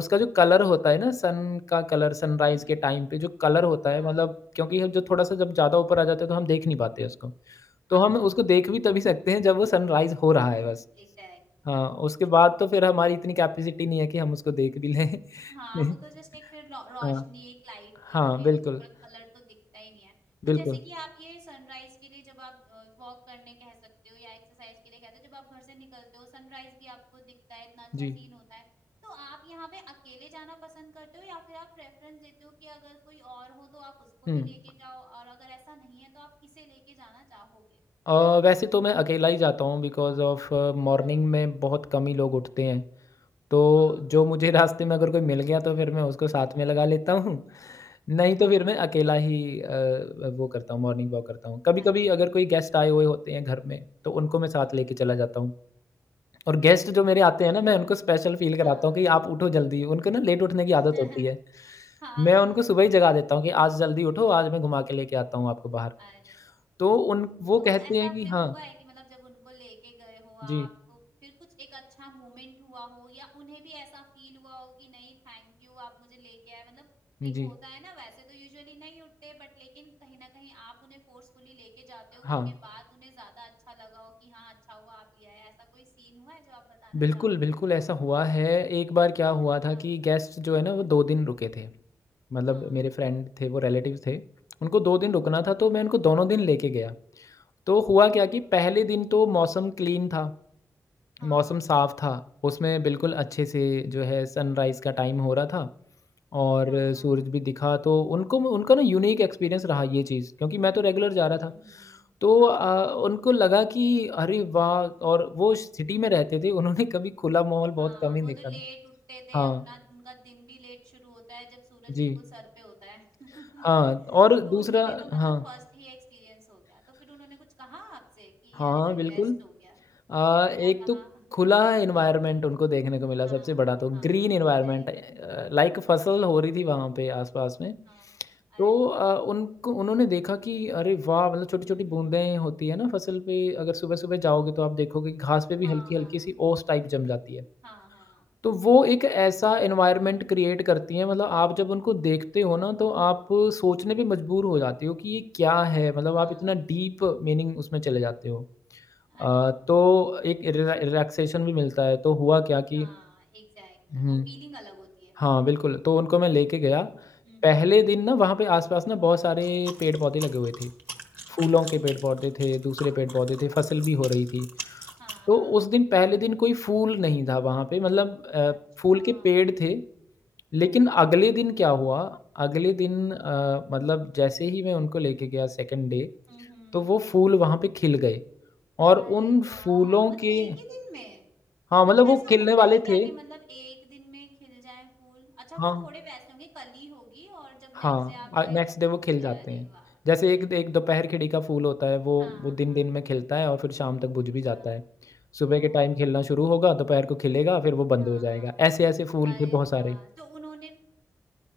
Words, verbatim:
उसका जो कलर होता है ना, सन का कलर सनराइज़ के टाइम पे जो कलर होता है, मतलब क्योंकि हम जो थोड़ा-सा जब ज़्यादा ऊपर आ जाते हैं तो हम देख नहीं पाते उसको। तो हम उसको देख भी तभी सकते हैं जब वो सनराइज़ हो रहा है बस। एग्ज़ैक्टली। हाँ, उसके बाद तो फिर हमारी इतनी कैपेसिटी नहीं है कि हम उसको देख भी लें। हाँ, वो तो जस्ट एक फिर रो हाँ, रोशनी, एक लाइट हाँ, होती है, बिल्कुल, उसका कलर तो दिखता ही नहीं है। तो जैसे बिल्कुल। कि आप ये सनराइज़ के लिए जब आप अ, वॉक करने कह सकते हो या एक्सरसाइज़ के लिए कहते हो, जब आप घर से निकलते हो, सनराइज़ भी आपको दिखता है, इतना अच्छा जी। सीन होता है। तो आप यहाँ पे अकेले जाना पसंद करते हो या फिर आप प्रेफ़रेंस देते हो कि अगर कोई और हो तो आप उसको हुँ। भी लेके जाओ, और अगर ऐसा नहीं है तो आप किसे लेके जाना चाहोगे? अ, वैसे तो मैं अकेला ही जाता हूँ बिकॉज़ ऑफ़ मॉर्निंग में बहुत कम ही लोग उठते हैं। तो हाँ, जो मुझे रास्ते में अगर कोई मिल गया तो फिर मैं उसको साथ में लगा लेता हूँ। नहीं तो फिर मैं अच्छा। अकेला ही अ, वो करता हूँ, मॉर्निंग वॉक करता हूँ। कभी-कभी अगर कोई गेस्ट आए हुए होते हैं घर में तो उनको मैं साथ लेके चला जाता हूँ। और गेस्ट जो मेरे आते हैं ना, मैं उनको स्पेशल फ़ील कराता हूँ हाँ। कि आप उठो जल्दी। उनको ना लेट उठने की आदत होती है। हाँ, मैं हाँ। उनको सुबह ही जगा देता हूँ कि आज जल्दी उठो, आज मैं घुमा के लेके आता हूँ आपको बाहर। अरे वाह! तो उन वो तो कहते हैं ऐसा कि फिर हाँ, हुआ है कि मतलब जब उनको लेके गए हो जी। आप, तो फिर कुछ एक अच्छा मोमेंट हुआ हो या उन्हें भी ऐसा फ़ील हुआ हो कि नहीं थैंक यू, आप मुझे लेके आए? मतलब एक जी। होता है ना, वैसे तो यूजुअली नहीं उठते, बट लेकिन कहीं न कहीं आप उन्हें फ़ोर्सफुली लेके जाते हो, हाँ, उसके बाद उन्हें ज़्यादा अच्छा लगा हो कि हाँ, अच्छा हुआ आप ले आए। ऐसा कोई सीन हुआ है जो आप बताना बिल्कुल, चाहोगे? बिल्कुल ऐसा हुआ है। एक बार क्या हुआ था अच्छा। कि गेस्ट जो है ना वो दो दिन रुके थे। मतलब हाँ। मेरे फ्रेंड थे, वो रिलेटिव्स थे। उनको दो दिन रुकना था तो मैं उनको दोनों दिन लेके गया। तो हुआ क्या कि पहले दिन तो मौसम क्लीन था, मौसम हाँ। साफ़ था। उसमें बिल्कुल अच्छे से जो है सनराइज़ का टाइम हो रहा था और हाँ। सूरज भी दिखा, तो उनको उनका ना यूनीक एक्सपीरियंस रहा ये चीज़, क्योंकि मैं तो रेगुलर जा रहा था। हुँ। तो हाँ। अ, उनको लगा कि अरे वाह! और वो सिटी में रहते थे, उन्होंने कभी खुला माहौल बहुत कम हाँ, ही वो तो देखा था। लेट उठते थे, हाँ, अपना उनका दिन भी लेट शुरू होता है जब सूरज जी। बिल्कुल सर पे होता है। हाँ, और तो उनके दूसरा लिए तो मतलब हाँ, फर्स्ट ही एक्सपीरियंस हो गया। तो फिर उन्होंने कुछ कहा आपसे कि अरे हाँ, बिल्कुल। बेस्ट हो गया? अ, क्या-क्या एक तो कहा? खुला एनवायरनमेंट उनको देखने को मिला, सबसे हाँ, बड़ा तो हाँ, ग्रीन एनवायरनमेंट, एग्ज़ैक्टली। अ, लाइक फसल हो रही थी वहाँ पे आस-पास में। हाँ, तो अरे वाह! अ, उनको उन्होंने देखा कि अरे वाह! मतलब छोटी-छोटी बूँदें होती है ना फसल पे, अगर सुबह-सुबह जाओगे तो आप देखोगे घास पे भी हाँ, हल्की-हल्की हाँ। सी ओस टाइप जम जाती है। हाँ, हाँ। तो वो एक ऐसा एनवायरनमेंट क्रिएट करती हैं, मतलब आप जब उनको देखते हो ना तो आप सोचने पे मजबूर हो जाते हो कि ये क्या है? मतलब आप इतना हाँ, डीप मीनिंग उसमें चले जाते हो। अ, अच्छा। तो एक रिलै रिलैक्सेशन भी मिलता है। तो हुआ क्या कि हाँ, एग्ज़ैक्टली, वो हुँ। फीलिंग अलग होती है। हाँ, बिल्कुल, तो उनको मैं लेके गया। हुँ, हुँ। पहले दिन ना वहाँ पे आस-पास ना बहुत सारे पेड़-पौधे लगे हुए थे। फूलों के पेड़-पौधे थे, दूसरे पेड़-पौधे थे, फसल भी हो रही थी। हाँ, तो उस हाँ। दिन पहले दिन कोई फूल नहीं था वहाँ पे, मतलब अ, फूल के अच्छा। पेड़ थे। लेकिन अगले दिन क्या हुआ, अगले दिन अ, मतलब जैसे ही मैं उनको लेके गया सेकंड डे, हुँ, तो हुँ। वो फूल वहाँ पे खिल गए और अरे उन वाह! फूलों मतलब के एक ही दिन में? हाँ, मतलब मतलब वो ऐसा खिलने होता है वाले क्या थे। कि मतलब एक दिन में खिल जाएँ फूल? अच्छा, वो हाँ। थोड़े वैसे होंगे, कली होगी और जब नेक्स्ट डे आप हाँ, अ, गए तो नेक्स्ट डे वो खिल खिल गए, जाते अरे हैं। वाह! जैसे एक एक दोपहर खिड़ी का फूल होता है, वो वो हाँ, दिन-दिन हाँ। में खिलता है और फिर शाम तक बुझ भी जाता है। सुबह के टाइम ओह! खिलना शुरू होगा, दोपहर को खिलेगा, फिर वो बंद हो हाँ, जाएगा। हाँ। ऐसे-ऐसे फूल थे अरे बहुत सारे। वाह! तो उन्होंने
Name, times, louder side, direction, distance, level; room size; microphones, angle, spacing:
voice 1, 0.0-7.3 7.9-10.8 11.7-15.9 17.0-17.2 18.1-18.8 20.4-20.8 27.9-28.1 34.3-34.5 38.1-42.8 43.5-55.5 56.5-61.4 61.7-61.9 62.2-65.9 66.8-68.5 70.5-70.7 77.2-77.5 82.3-82.5 86.9-91.7 92.3-94.2 94.6-97.0 97.7-100.4 101.2-105.7 106.3-111.9 112.2-118.3 119.3-119.6 122.0-122.2 123.6-125.4 128.6-129.3 130.1-131.0 131.3-137.7 138.6-147.4 148.4-158.4 159.2-162.9 163.9-164.2 165.2-167.0 167.4-170.7 171.3-174.9 175.3-179.8 180.5-186.1 186.7-188.2 188.8-190.5 191.7-193.1 195.6-195.8 197.8-199.6 200.1-204.8 205.3-210.0, left 5 dB, 60° left, 0.4 m, -23 dB
voice 2, 2.4-2.9 3.9-4.3 7.9-8.3 10.5-11.4 11.7-12.3 15.5-17.9 18.3-20.1 20.4-23.8 24.0-28.6 29.0-37.8 41.0-41.2 43.8-44.2 46.3-46.8 48.4-48.7 51.8-52.1 54.6-55.3 56.7-56.8 57.4-57.6 58.6-58.9 60.7-61.4 62.0-62.6 66.0-66.6 67.6-76.9 77.2-87.4 89.6-89.9 92.5-92.9 95.0-95.5 98.3-98.4 101.2-101.7 106.7-107.2 111.2-112.1 112.4-113.2 117.8-123.7 124.4-129.8 130.3-131.4 133.2-134.8 137.8-138.7 141.6-142.2 145.6-146.3 147.6-148.3 156.1-156.6 159.1-159.5 162.7-165.2 167.2-167.8 171.3-171.7 175.0-175.6 178.5-178.6 178.9-179.3 180.6-181.1 183.1-183.4 186.3-186.9 188.9-191.3 191.8-200.0 200.3-200.4 202.2-203.0 204.5-204.8 205.5-206.3 208.0-208.6 209.2-210.7, right 1 dB, 75° right, 2.8 m, -48 dB
sound 1, 169.4-175.2, right 2 dB, 40° right, 1.5 m, -40 dB
15.0 x 10.0 x 2.8 m
cardioid pair, 60°, 6 cm